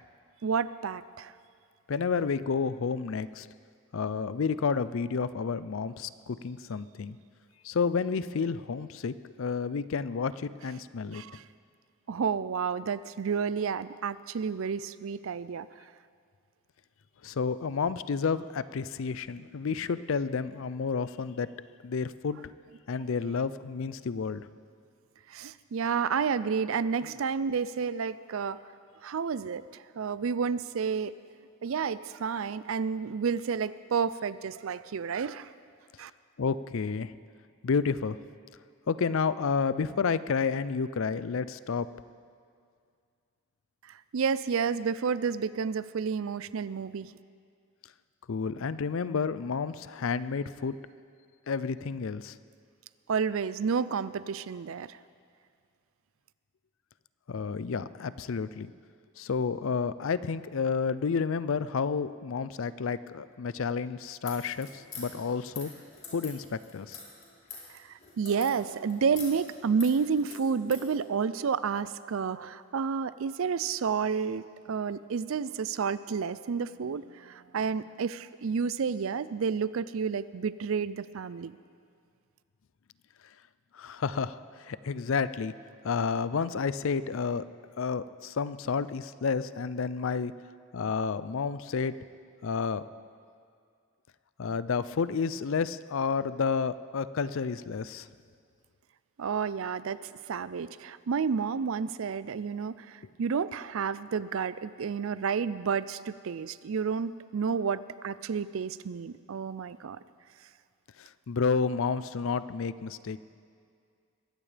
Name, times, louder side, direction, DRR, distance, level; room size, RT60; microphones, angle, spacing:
voice 1, 0.4-1.3 11.1-11.4 12.1-15.9 25.3-28.6 29.0-31.1 31.6-35.5 36.0-36.1 43.8-47.2 53.1-55.0 67.8-81.6 99.2-110.0, right 6 dB, 65° right, 16 dB, 0.4 m, -30 dB
voice 2, 1.9-3.5 3.9-7.2 7.6-11.2 17.2-21.5 21.8-22.4 22.9-24.5 36.4-37.1 37.6-38.2 38.9-41.9 48.3-50.8 51.5-52.3 57.3-58.7 59.2-65.7 66.1-67.0 83.7-85.5 85.8-87.4 87.8-90.3 90.7-91.9 92.4-92.8 94.4-98.1 111.0-113.2, left 5 dB, 60° left, 15 dB, 0.4 m, -30 dB
sound 1, 64.2-70.9, left 4 dB, 35° left, 4.0 m, -45 dB
22.0 x 16.0 x 3.4 m, 2.2 s
head